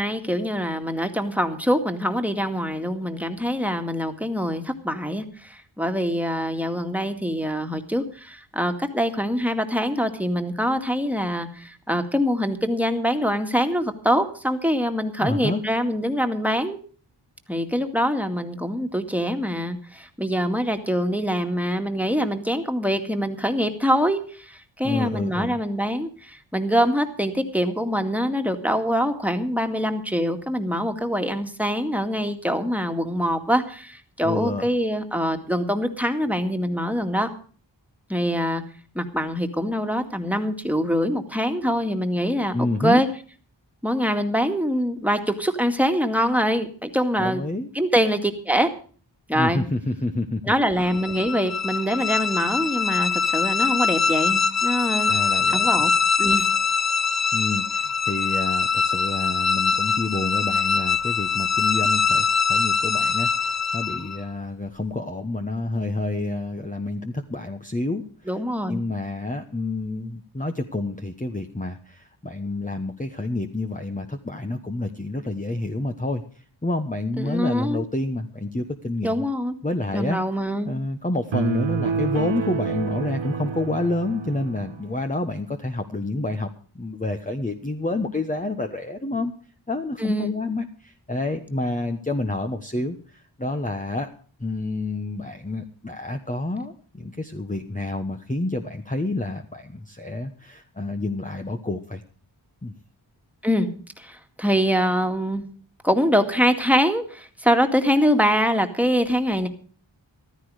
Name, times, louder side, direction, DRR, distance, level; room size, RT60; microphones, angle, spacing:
voice 1, 0.0-16.8 17.5-37.3 38.1-38.6 38.9-43.1 43.8-47.4 47.7-48.7 49.3-49.6 50.5-55.1 55.5-55.9 56.2-56.5 68.3-68.8 77.2-77.8 79.0-79.6 79.9-80.7 90.0-90.3 103.4-103.7 104.0-105.5 105.8-109.5, equal, 5° right, 6 dB, 2.1 m, -24 dB
voice 2, 15.2-15.6 24.8-25.6 34.2-34.7 42.5-43.0 47.2-47.7 49.3-50.4 55.1-55.7 57.3-68.4 68.7-76.2 76.6-79.2 79.6-80.2 80.6-86.5 86.7-89.3 89.7-94.1 94.4-102.0 102.6-102.7, left 2 dB, 15° left, 4 dB, 1.2 m, -28 dB
sound 1, 50.9-64.2, left 5 dB, 35° left, 0.7 m, -23 dB
sound 2, 81.3-84.9, right 6 dB, 90° right, 0.9 m, -28 dB
14.5 x 13.0 x 4.9 m, 0.41 s
wide cardioid pair, 45°, 45 cm